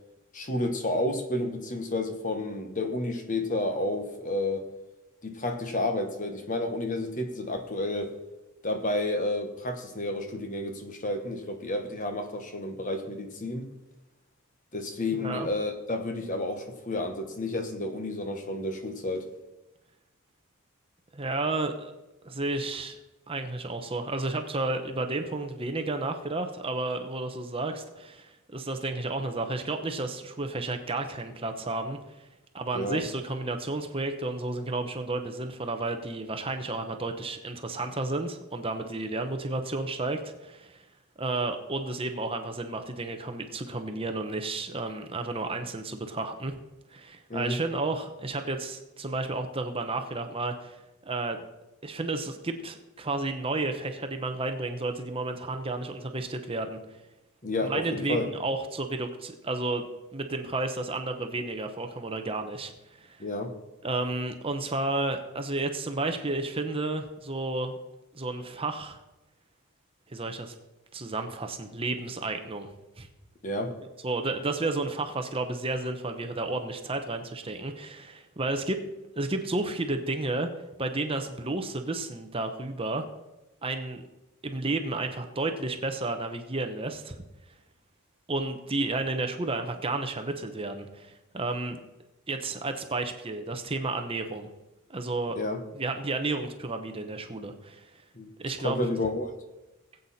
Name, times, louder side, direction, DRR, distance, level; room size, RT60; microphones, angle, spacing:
voice 1, 0.3-4.7 5.2-8.1 8.6-13.7 14.7-19.3 32.7-33.0 47.3-47.6 57.4-58.3 63.2-63.5 73.4-73.7 95.3-95.6 98.1-98.3 98.6-99.3, left 1 dB, 35° left, 6 dB, 1.3 m, -31 dB
voice 2, 15.1-15.5 21.1-21.9 22.2-23.0 23.3-32.3 32.5-40.9 41.2-46.5 46.9-51.4 51.8-56.8 57.6-59.9 60.1-63.3 63.8-67.8 68.1-69.0 70.1-70.5 70.9-72.7 73.0-73.1 74.0-78.8 79.2-80.5 80.8-83.0 83.6-84.0 84.4-87.2 88.3-91.8 92.3-94.5 94.9-95.4 95.8-97.9 98.4-98.8, right 2 dB, 25° right, 6 dB, 0.9 m, -32 dB
20.0 x 8.2 x 4.3 m, 1.0 s
head